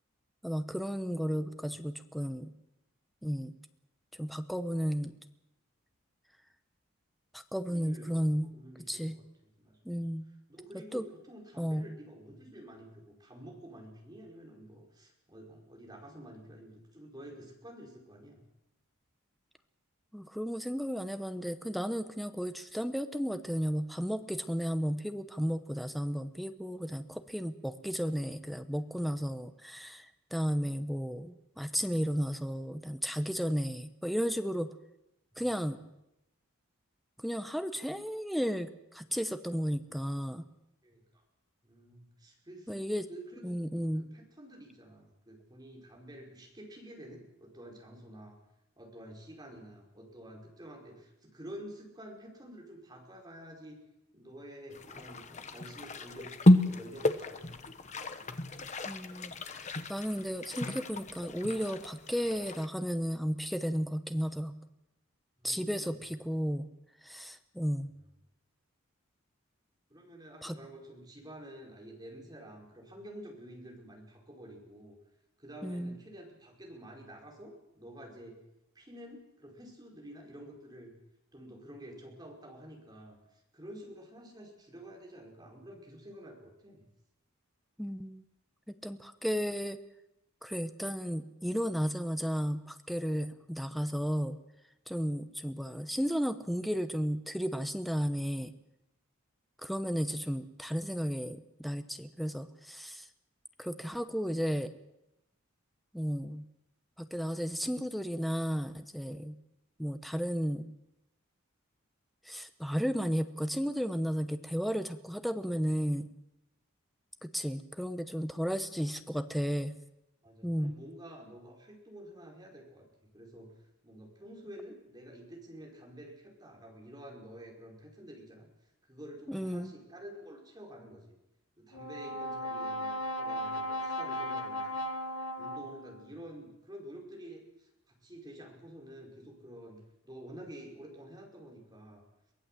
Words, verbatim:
막 그런 거를 가지고 조금, 음, 좀 바꿔보는, 바꿔보는 그런, 음, 그럴 것 그치. 같아. 맞아. 음, 너, 그 또, 보통 담배를 어, 네가 언제 많이 피워? 밥 먹고 많이 피니? 아니면은 뭐 어, 디 나가서 많이 피워? 아니면 좀 너의 그 습관도 있을 거 아니야? 아, 그런 거 생각을 안 해봤는데, 그 나는 그냥 거의 줄담배였던 것 같아. 그냥 뭐 밥 먹기 전에 한번 피고, 밥 먹고 나서 한번 피고, 그다음 커피 먹기 전에, 그다음 먹고 나서, 그다음에 뭐 아침에 일어나서, 그다음 자기 전에, 뭐 이런 식으로 그냥, 그냥 하루 종일 같이 있었던 거니까. 그러니까. 음, 그, 뭐 이게, 그, 그리고 음, 그 음, 패턴들이 있잖아. 그 본인이 담배를 좀 쉽게 피게 되는 어떠한 장소나 어떠한 시간이나 어떠한 특정한 때. 그래서 그런 습관 패턴들을 좀 바꿔가야지 너의 그런 간식 관계를 조금 더 연결할 것 같아. 음. 나는 근데 생각해보니까 오히려 밖에 나가면은 안 피게 되는 것 같긴 하더라고. 집에서 음, 피고, 어, 그러면은 아까 밖, 말한 것처럼 집안은 아예 냄새랑 그런 환경적 요인들을 좀 많이 바꿔버리고 그 다음에는 음, 최대한 또 밖에도 많이 나가서 너가 이제 피는 그런 횟수들이나 이런 것들을 좀 더 그런 게 적다고 하니까 그런 식으로 하나씩 하나씩 줄여가야 되지 않을까? 안 그러면 계속 생각날 것 같아. 음. 일단 밖에, 그래, 일단 일어나자마자 밖에를 나가서 좀, 좀 뭐야, 신선한 공기를 좀 들이마신 다음에, 그러면은 이제 좀 다른 생각이 나겠지. 그래서 그렇게 하고 이제, 음, 밖에 나가서 이제 친구들이나 이제 뭐 다른 말을 많이 해볼까? 친구들 만나서 이렇게 대화를 자꾸 하다 보면은, 그치. 그런 게 좀 덜할 수도 있을 것 같아. 맞아. 그럼 음, 뭔가 너가 활동을 하나 해야 될 것 같아. 그래서 뭔가 평소에는 내가 이때쯤이면 담배를 피웠다라고 이러한 너의 그런 패턴들 있잖아. 그거를 조금 음, 하나씩 다른 걸로 채워가는 거지. 그래서 담배 있던 자리에 뭐 아까 말한 대로 뭐 추가로 끈다든지 운동을 한다든지 이런 그런 노력들이 같이 되지 않고서는 계속 그런 너 워낙에 오랫동안 해왔던 거니까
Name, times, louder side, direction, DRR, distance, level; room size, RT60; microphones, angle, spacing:
voice 1, 0.4-2.5 3.2-3.5 4.2-5.1 7.3-8.5 8.9-9.2 9.8-10.2 10.7-11.0 11.6-11.9 20.1-34.7 35.4-35.8 37.2-40.4 42.7-43.1 43.4-44.1 58.8-64.5 65.4-66.7 67.0-67.9 70.4-70.6 75.6-76.0 87.8-88.2 88.7-89.8 90.4-94.4 94.9-98.5 99.6-103.1 103.6-104.7 105.9-106.4 107.0-109.4 109.8-110.7 112.2-116.1 117.2-119.8 120.4-120.8 129.3-129.7, equal, ahead, 9 dB, 0.8 m, -34 dB
voice 2, 1.3-1.7 7.7-8.1 8.5-9.2 9.6-10.0 10.5-18.4 35.3-35.7 40.8-41.2 41.6-48.4 48.8-53.8 54.1-57.6 65.4-66.0 69.9-75.0 75.4-78.4 78.7-80.9 81.3-86.8 120.2-122.8 123.1-123.5 123.8-128.5 128.8-131.2 131.6-134.9 135.4-139.8 140.0-142.0, right 1 dB, 20° right, 0 dB, 5.0 m, -49 dB
sound 1, 54.7-62.7, left 1 dB, 35° left, 1.1 m, -31 dB
Brass instrument, 131.7-136.1, equal, 80° left, 2.0 m, -36 dB
23.0 x 18.0 x 7.7 m, 0.89 s
head